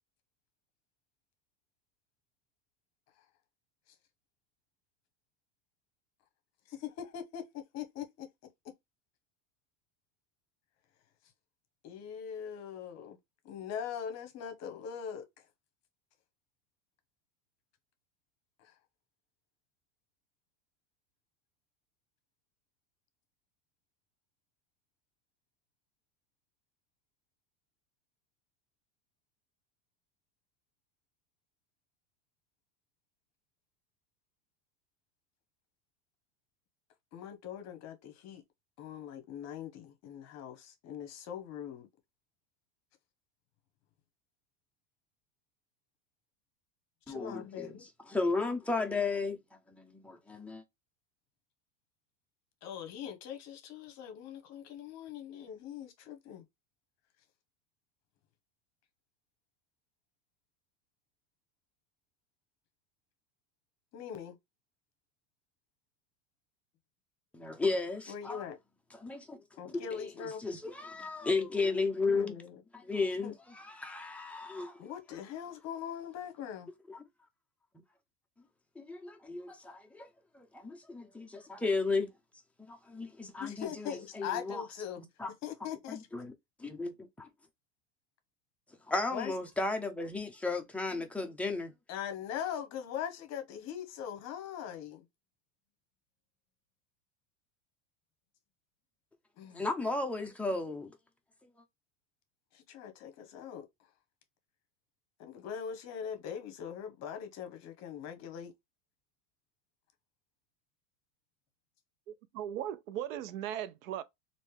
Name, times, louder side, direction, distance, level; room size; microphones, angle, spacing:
voice 1, 6.7-8.3 11.8-13.2 13.4-15.2 18.6-18.7 37.1-38.4 38.8-41.9 47.1-47.9 52.6-56.4 63.9-64.4 68.1-68.6 69.6-70.4 72.1-72.6 73.2-73.3 74.8-76.7 83.4-85.0 85.4-86.0 89.1-89.3 91.9-95.0 99.4-99.6 102.5-103.7 105.2-108.5, left 8 dB, 40° left, 1.0 m, -41 dB
voice 2, 47.1-47.7 48.1-49.4 49.7-50.6 67.3-68.4 69.0-69.4 69.7-70.1 70.4-72.4 72.7-74.9 76.9-77.0 78.8-80.1 80.3-82.1 82.7-84.6 85.0-85.3 85.9-86.3 86.6-87.3 88.9-91.7 99.5-100.9, left 3 dB, 5° left, 0.5 m, -34 dB
voice 3, 112.1-114.0, right 11 dB, 85° right, 0.6 m, -38 dB
3.1 x 2.7 x 3.2 m
supercardioid pair, 125°, 39 cm